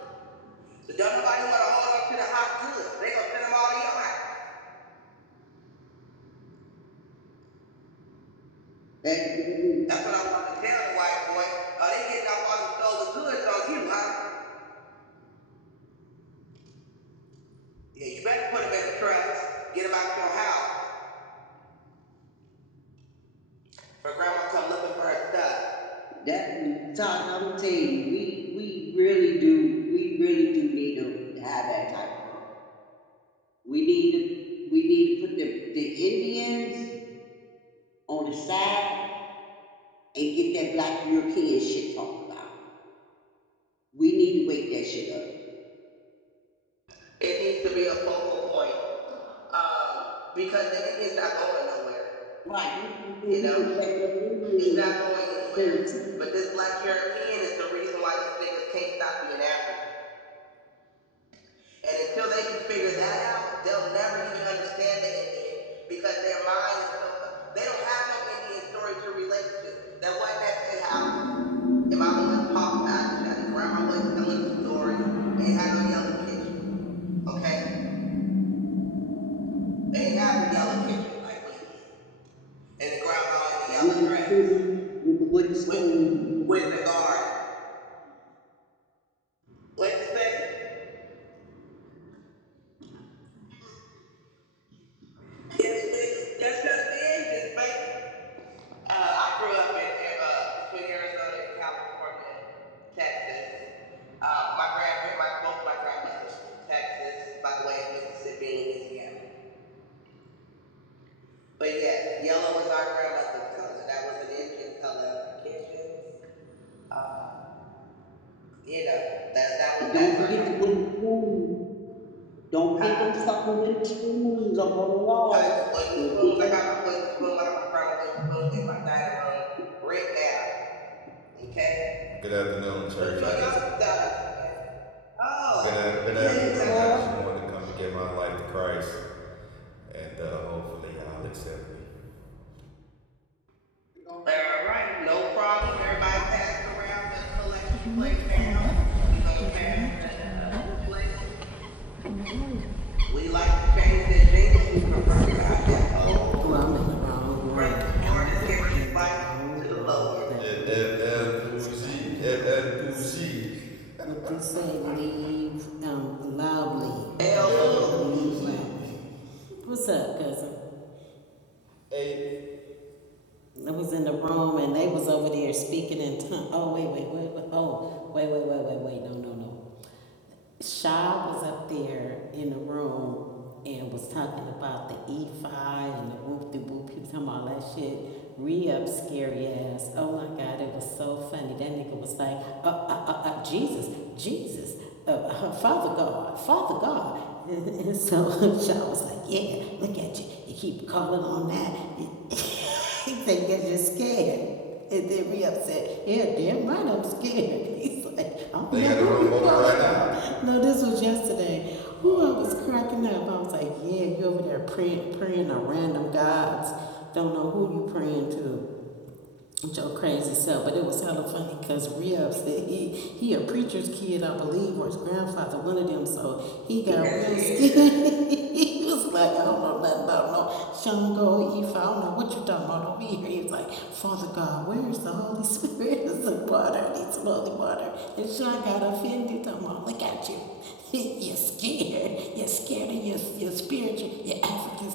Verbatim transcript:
So don't nobody want to hold on to the hot goods. They gonna send them all in your house. And that's what I want to tell the white boy. Are they getting up all the stolen goods on you, huh? Yeah, you better put them in the trust. Get them out your house. Her grandma come looking for her stuff. That, Todd, I'm gonna tell you, we, we really do, we really do need to have that type of law. We need to, we need to put the, the Indians on the side and get that black European shit talked about. We need to wake that shit up. It needs to be a focal point. Um, because it's not going nowhere. Right. You know? It's not going anywhere. But this black European is the reason why these niggas can't stop being African. And until they can figure that out, they'll never even understand the Indian because their mind is so, they don't have no Indian story to relate to. That wasn't at their house. And my mom talked about it. That grandma wasn't telling the story. They ain't had no yellow kitchen. Okay? They ain't have a yellow kitchen like we did. And the grandma in the yellow dress. With the wooden spoon. With the garden. What'd you say? Yes, that's just the Indians, baby. Uh, I grew up in uh, between Arizona and California, Texas. Uh, my grandparents, my, both my grandmothers from Texas, by the way, Mississippi and Louisiana. But yes, yellow was our grandmother's color. That was an Indian color of the kitchens. Uh, you know, that, that was Don't forget the wooden spoons. Don't pick them fucking wooden spoons up on the wall. Uh, wooden spoons, I got my wooden spoon, I got my grandma wooden spoon in my dining room right now. Okay? Good afternoon, church. I just, oh, good, good afternoon. I just wanted to come to give my life to Christ. And uh, hopefully y'all accept me. All right, no problem. Everybody pass around the collection plate now. We're going to pass the plate. We like to change the things we prefer to have. Oh, right. Or the kitchen light to the lower. What they say, leave, no, loudly. Hello. Leave loudly. What's up, cousin? Hey. I was in the room and they was over there speaking in tongues. Oh, wait, wait, wait, wait. Oh, wait, wait, wait, wait, wait. No, no, no. Shaw was up there in the room and was talking about the E five and the whoop-de-whoop. He was talking about all that shit. Re-up scary ass. Oh my God, it was so funny. That nigga was like, uh, uh, uh, uh Jesus, Jesus, uh, uh, Father God, Father God. And, and so Shaw was like, yeah, look at you. You keep calling on that. He said, you're just scared. And then Re-up said, yeah, damn right, I'm scared. He's like, I'm they got a remote right now. No, this was yesterday. Ooh, I was cracking up. I was like, yeah, you over there praying, praying to random gods. Don't know who you praying to. With your crazy self. But it was hella funny because Re-up said he, he a preacher's kid, I believe, or his grandfather, one of them. So he got real scared. He was like, I don't know nothing about no Shango, Ifa, I don't know what you talking about over here. He was like, Father God, where is the Holy Spirit? There's some water. I need some holy water. And Sean got offended. Talking about, look at you. You're scared. You're scared of your, your spiritual, your African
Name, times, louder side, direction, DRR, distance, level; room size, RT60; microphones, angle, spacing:
voice 1, 0.8-4.2 9.9-11.5 11.8-14.1 17.9-19.4 19.7-20.7 24.0-25.6 47.0-50.1 50.3-52.1 53.3-53.6 54.6-55.7 56.2-59.6 61.8-65.6 65.9-67.3 67.5-71.1 71.9-81.6 82.6-84.3 85.7-85.8 86.5-87.2 89.8-90.6 95.4-98.0 98.5-100.5 100.7-102.4 103.0-103.4 104.1-106.4 106.7-107.1 107.4-109.2 111.6-115.9 116.7-117.8 118.6-120.4 122.1-122.2 122.8-123.1 125.3-127.0 127.2-129.4 129.8-130.5 131.3-131.8 133.2-134.5 135.2-135.7 136.2-136.9 137.6-137.7 144.3-148.6 149.1-151.2 153.1-156.4 157.6-157.7 158.0-159.2 159.6-160.3 166.8-167.9 168.1-168.2 226.9-227.8, right 2 dB, 65° right, -4 dB, 2.7 m, -28 dB
voice 2, 9.0-9.9 26.2-32.4 33.6-34.2 34.6-37.0 38.1-39.0 40.1-42.5 43.9-45.2 52.4-54.8 55.6-56.2 83.7-84.7 85.0-86.7 119.8-121.5 122.5-125.5 126.0-126.6 128.2-128.6 136.2-137.0 144.0-144.6, left 1 dB, 20° left, -2 dB, 3.3 m, -25 dB
sound 1, 70.9-81.1, left 2 dB, 75° left, 1.0 m, -28 dB
voice 3, 131.4-133.5 134.4-134.7 135.5-142.7 148.0-149.6 149.9-150.1 160.4-165.8 167.5-169.6 171.9-172.2 208.7-210.0 211.9-212.6, right 1 dB, 25° right, 1 dB, 4.6 m, -30 dB
sound 2, 145.6-158.8, equal, 5° right, 0.8 m, -23 dB
voice 4, 156.4-161.3 161.8-162.2 162.6-163.3 164.0-167.1 167.4-169.0 169.3-170.6 173.6-179.6 180.6-183.2 183.6-204.4 204.9-218.6 219.6-244.9, right 2 dB, 50° right, 2 dB, 2.9 m, -27 dB
22.5 x 21.0 x 9.3 m, 2.4 s
head